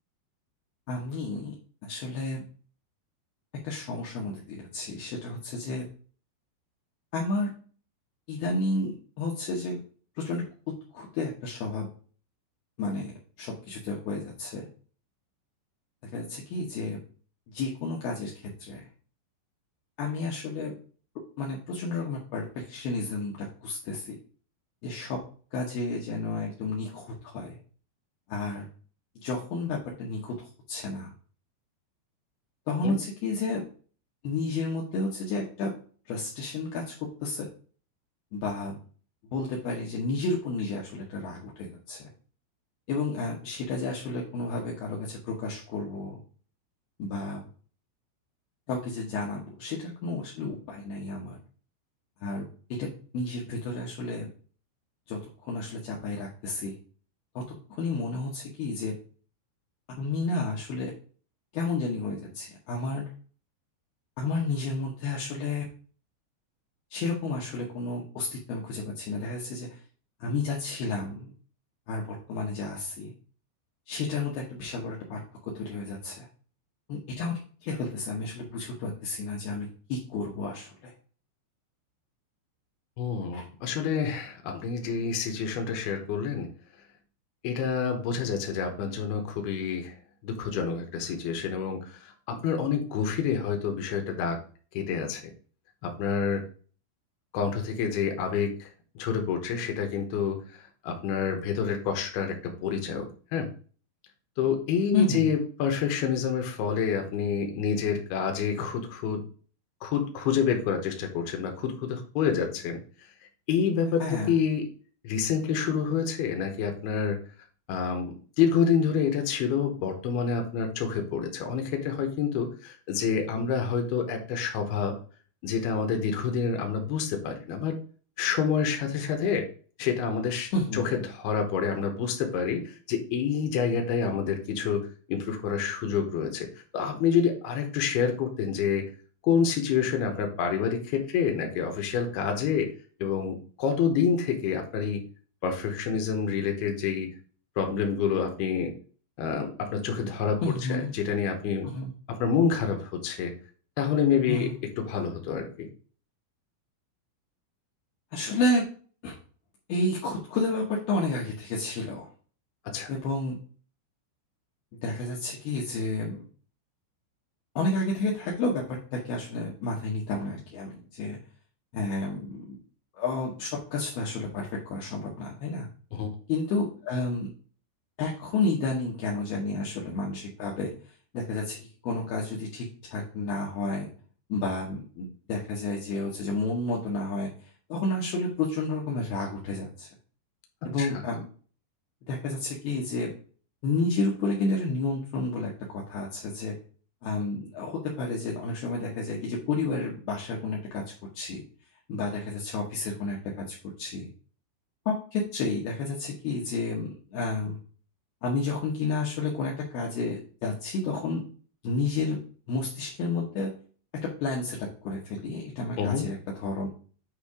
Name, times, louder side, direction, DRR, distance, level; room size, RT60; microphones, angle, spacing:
voice 1, 0.9-1.5 1.8-2.4 3.6-5.8 7.1-7.5 8.3-9.8 10.2-10.4 10.9-11.9 12.8-14.7 16.1-17.0 17.5-18.3 18.6-18.9 20.0-20.7 21.4-24.2 24.8-25.2 25.5-27.6 28.3-28.7 29.2-31.1 32.7-33.7 34.2-35.7 36.1-36.9 37.2-37.5 38.3-38.8 39.3-42.1 42.9-46.2 47.0-47.4 48.7-51.4 52.2-52.5 52.8-54.3 55.1-55.2 55.5-56.7 57.4-57.5 57.7-59.0 59.9-60.9 61.5-63.0 64.2-65.7 66.9-69.7 70.2-71.3 71.9-72.0 72.3-73.1 73.9-75.2 75.5-76.3 76.9-77.3 77.6-80.9 83.3-83.5 104.9-105.3 114.0-114.3 130.5-130.9 150.4-150.9 151.6-151.9 154.3-154.6 158.1-158.6 159.0-159.1 159.7-162.1 162.9-163.4 164.8-166.2 167.6-171.2 171.7-172.6 172.9-175.7 176.3-177.3 178.0-180.7 181.1-183.9 184.3-187.3 187.7-189.9 190.6-191.2 192.1-193.1 193.6-196.5 197.0-200.8 201.1-201.4 201.9-204.1 204.9-207.6 208.2-210.2 210.4-211.2 211.6-212.2 212.5-213.5 214.2-216.7, left 3 dB, 70° left, -3 dB, 2.4 m, -31 dB
voice 2, 83.0-86.5 87.4-89.9 90.2-94.4 94.7-95.3 95.8-96.4 97.3-98.7 99.0-100.4 100.8-103.5 104.4-109.2 109.8-112.8 113.5-114.0 114.3-114.7 115.0-117.2 117.7-125.0 125.4-127.8 128.2-129.5 129.8-136.5 136.7-138.9 139.2-142.7 143.0-145.0 145.4-147.1 147.6-148.7 149.2-151.7 152.1-153.3 153.8-155.7 162.7-162.9 175.9-176.1 190.8-190.9 215.8-216.1, left 7 dB, 85° left, 4 dB, 2.2 m, -28 dB
8.2 x 3.2 x 4.8 m, 0.40 s
omnidirectional pair, 6.0 m